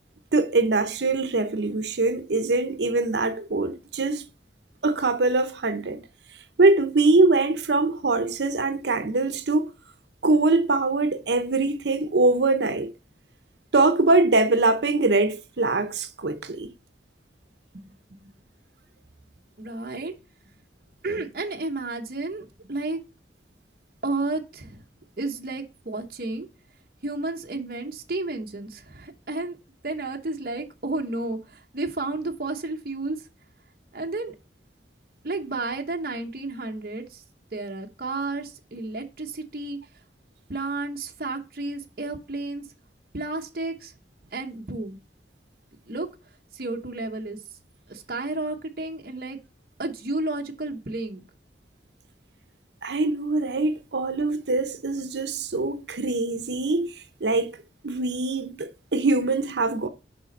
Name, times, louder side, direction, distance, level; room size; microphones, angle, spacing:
voice 1, 0.3-4.2 4.8-6.0 6.6-9.7 10.2-12.9 13.7-16.7 52.8-56.9 57.2-57.5 57.8-59.9, right 3 dB, 80° right, 0.8 m, -23 dB
voice 2, 19.6-20.1 21.0-23.0 24.0-24.8 25.2-26.5 27.0-29.6 29.8-33.3 33.9-34.3 35.2-37.2 37.5-39.8 40.5-42.6 43.1-43.9 44.3-45.0 45.9-46.1 46.5-47.4 47.9-49.4 49.8-51.2, right 2 dB, 55° right, 1.0 m, -32 dB
6.8 x 5.1 x 5.3 m
head